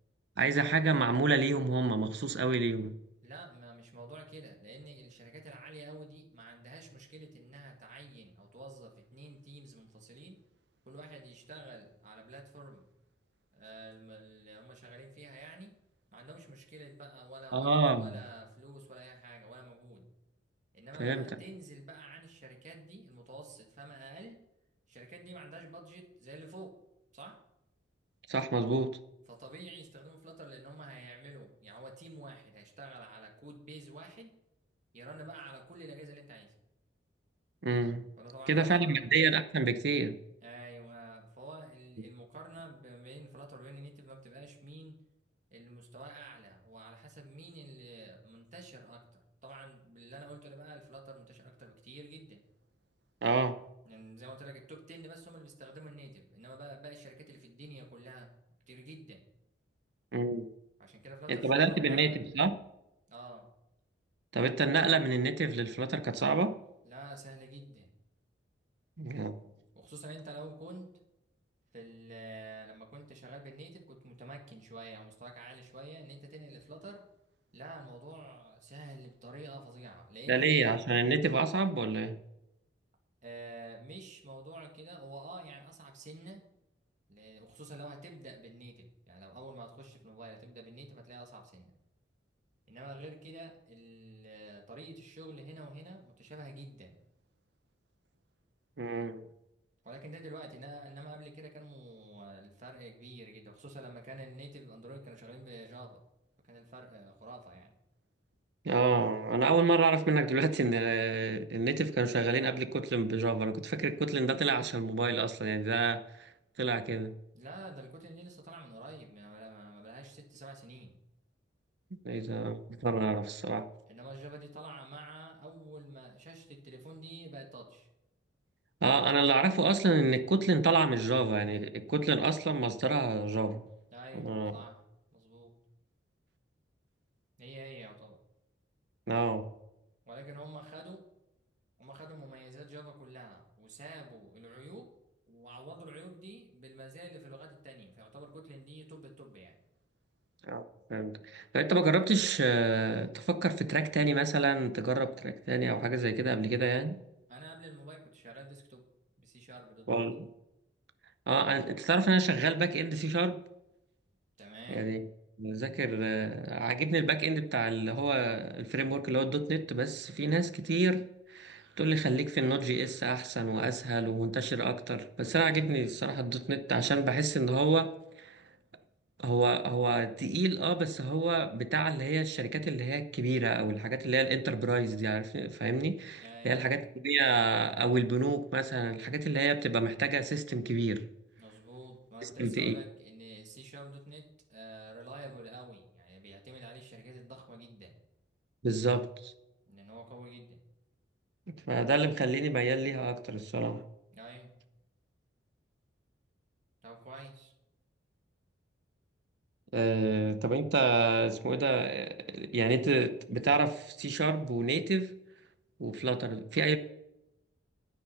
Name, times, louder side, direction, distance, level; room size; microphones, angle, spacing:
voice 1, 0.4-2.9 17.5-18.1 21.0-21.3 28.3-29.0 37.6-38.0 38.5-40.2 53.2-53.6 60.1-60.5 61.3-62.6 64.3-66.6 69.0-69.4 80.3-82.2 98.8-99.2 108.6-116.0 116.6-117.1 122.0-123.7 128.8-133.6 134.1-134.5 139.1-139.5 150.5-150.6 150.9-157.0 159.9-160.1 161.3-163.4 164.7-165.0 165.4-171.1 171.3-177.9 178.2-178.4 179.2-191.0 192.2-192.8 198.6-199.3 201.5-203.8 209.7-215.1 215.8-216.8, right 4 dB, 65° right, 0.7 m, -29 dB
voice 2, 3.2-10.4 10.9-12.8 13.5-15.8 16.1-20.1 20.7-24.4 24.9-26.7 27.1-27.4 29.3-34.3 34.9-36.6 38.2-39.0 40.4-45.0 45.5-52.4 53.9-58.3 58.7-59.2 60.8-62.2 63.1-63.5 66.8-67.9 69.8-70.9 71.7-77.1 77.5-80.6 83.2-86.4 87.1-91.7 92.7-97.0 99.8-106.0 106.5-107.7 117.3-121.0 123.9-127.9 133.9-134.8 135.1-135.5 137.4-138.2 140.1-141.0 141.8-144.9 145.3-149.6 157.3-158.8 159.2-160.0 164.4-164.9 186.2-186.7 191.4-194.2 194.5-198.0 199.7-200.6 204.1-204.5 206.8-207.5, right 2 dB, 45° right, 1.9 m, -49 dB
9.8 x 9.4 x 5.7 m
head